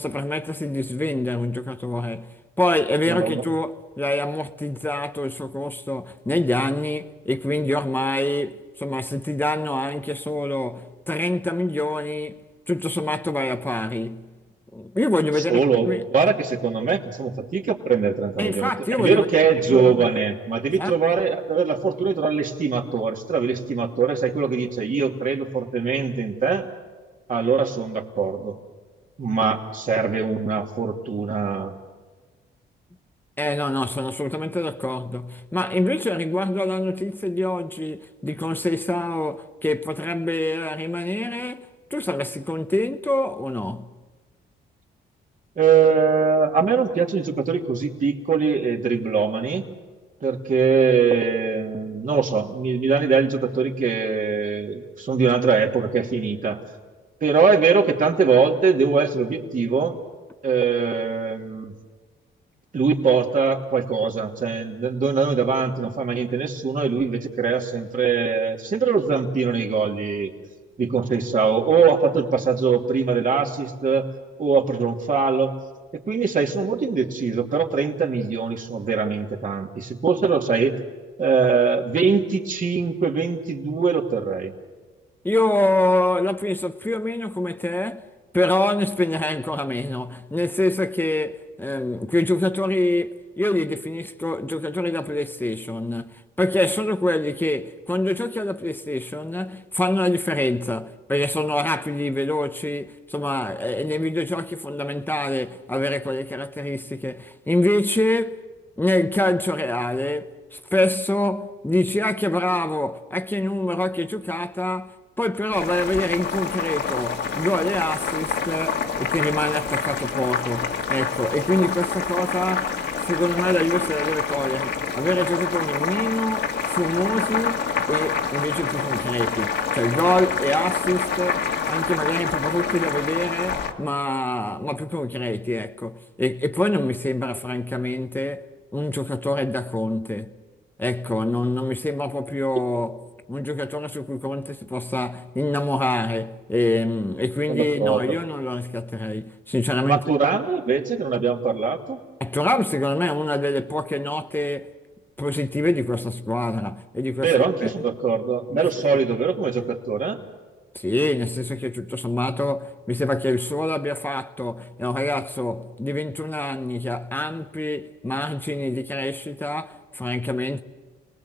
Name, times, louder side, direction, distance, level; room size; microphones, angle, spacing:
voice 1, 0.0-12.4 12.7-14.3 14.7-16.3 18.4-20.1 20.7-20.9 33.4-43.9 85.2-88.0 88.3-108.4 108.8-140.3 140.8-143.0 143.3-150.0 152.2-154.7 155.2-157.7 158.5-158.6 160.7-170.6, left 1 dB, 10° left, 1.0 m, -25 dB
voice 2, 3.1-3.4 15.5-18.7 19.0-26.7 27.3-28.6 29.2-31.7 45.6-49.6 50.2-56.6 57.2-60.0 60.4-61.7 62.7-70.3 70.8-74.1 74.4-75.5 76.1-80.8 81.2-84.5 147.5-148.2 149.8-152.0 157.2-160.2, right 5 dB, 40° right, 2.8 m, -22 dB
Boiling, 115.5-133.7, left 6 dB, 60° left, 2.2 m, -26 dB
29.0 x 19.5 x 8.0 m
cardioid pair, 90°, 20 cm